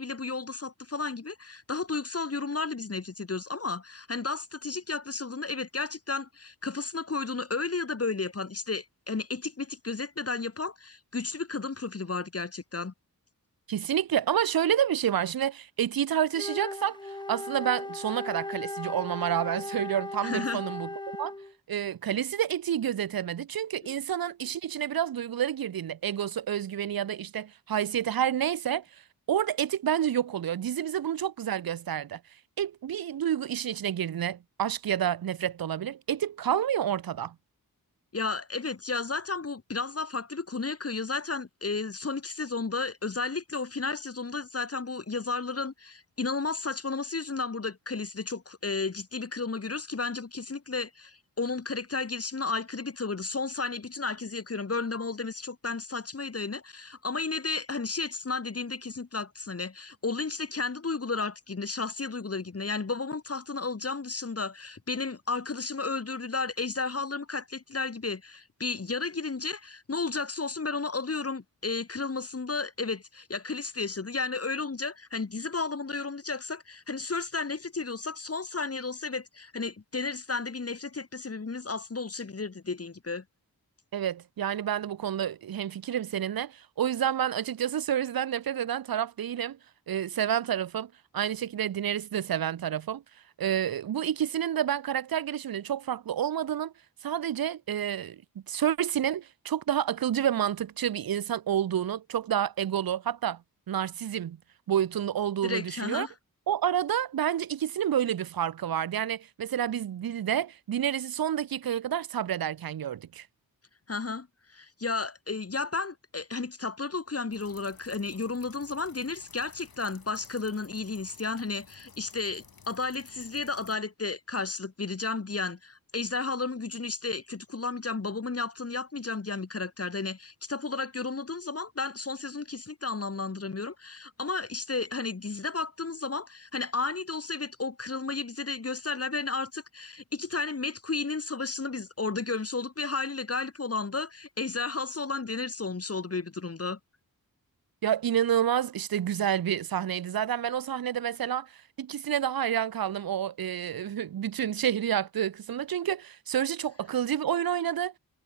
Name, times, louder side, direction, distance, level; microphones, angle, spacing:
voice 1, 0.0-12.9 20.2-20.6 38.1-83.2 105.4-106.1 113.9-146.8, left 4 dB, 40° left, 2.1 m, -33 dB
voice 2, 13.7-20.9 21.2-21.3 21.7-28.8 29.3-32.2 32.6-37.3 83.9-89.6 89.9-93.0 93.4-96.7 97.0-98.2 98.5-103.4 103.7-104.4 104.7-106.1 106.5-113.3 147.8-157.9, right 10 dB, 75° right, 0.7 m, -29 dB
Wind instrument woodwind instrument, 16.3-21.5, left 2 dB, 10° left, 0.7 m, -37 dB
sound 1, 117.3-123.8, left 6 dB, 75° left, 3.1 m, -54 dB
wide cardioid pair, 85°, 36 cm